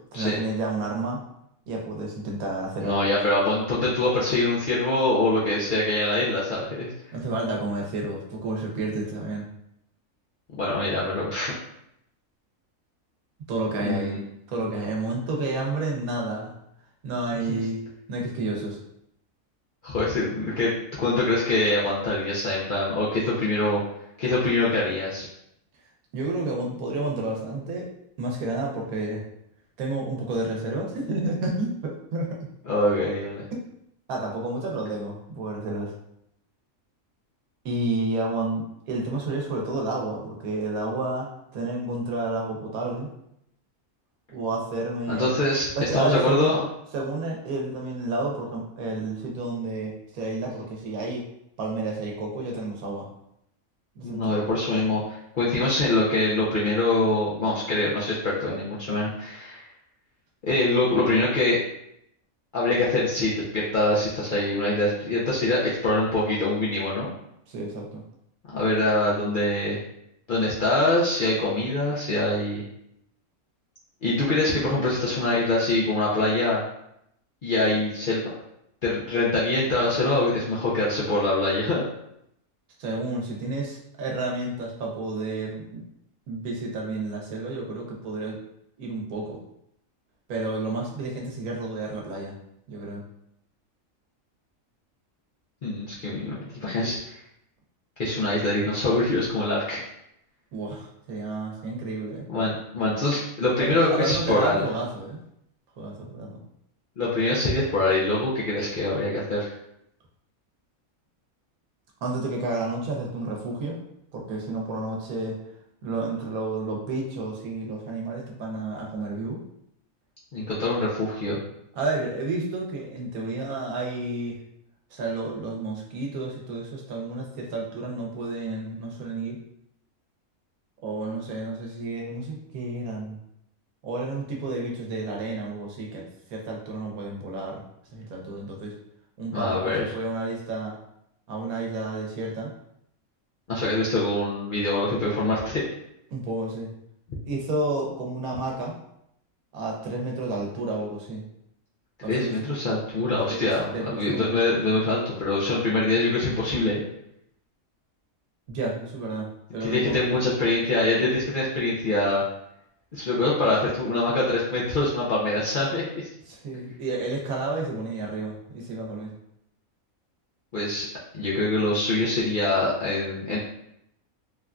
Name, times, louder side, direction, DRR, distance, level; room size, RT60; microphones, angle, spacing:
voice 1, 0.1-1.2 1.7-3.1 7.1-9.5 13.5-14.2 14.5-16.5 17.0-17.8 18.1-18.8 26.1-27.9 28.2-29.2 29.8-32.5 33.5-33.6 34.1-35.9 37.6-43.1 44.3-45.3 45.8-46.5 46.9-51.3 51.6-53.1 54.0-54.4 67.5-68.0 82.8-85.8 86.3-88.4 88.8-89.4 90.3-92.4 92.7-93.0 96.8-96.9 100.5-102.2 103.6-105.2 105.8-106.4 112.0-113.8 114.1-115.3 115.8-119.4 121.8-124.4 124.9-129.4 130.8-133.2 133.8-137.6 137.9-138.7 139.2-140.8 141.3-142.5 146.1-146.7 147.3-148.8 149.5-151.2 152.0-152.4 153.3-153.4 153.7-154.4 158.5-160.0 166.3-169.1, right 2 dB, 90° right, 0 dB, 1.2 m, -30 dB
voice 2, 2.8-6.9 10.6-11.5 13.8-14.2 17.5-17.6 19.8-20.7 21.0-23.8 24.2-25.3 32.7-33.5 45.1-46.6 54.0-59.6 60.4-61.6 62.5-67.1 68.5-69.8 70.3-72.6 74.0-76.6 77.4-78.3 78.8-81.8 95.6-97.0 98.0-99.8 102.3-104.6 107.0-109.5 120.3-121.4 139.3-139.8 143.5-145.6 152.1-156.8 159.6-162.2 162.9-166.1 170.5-170.9 171.1-173.4, left 2 dB, 60° left, -7 dB, 0.5 m, -24 dB
3.3 x 2.4 x 2.2 m, 0.76 s
omnidirectional pair, 1.5 m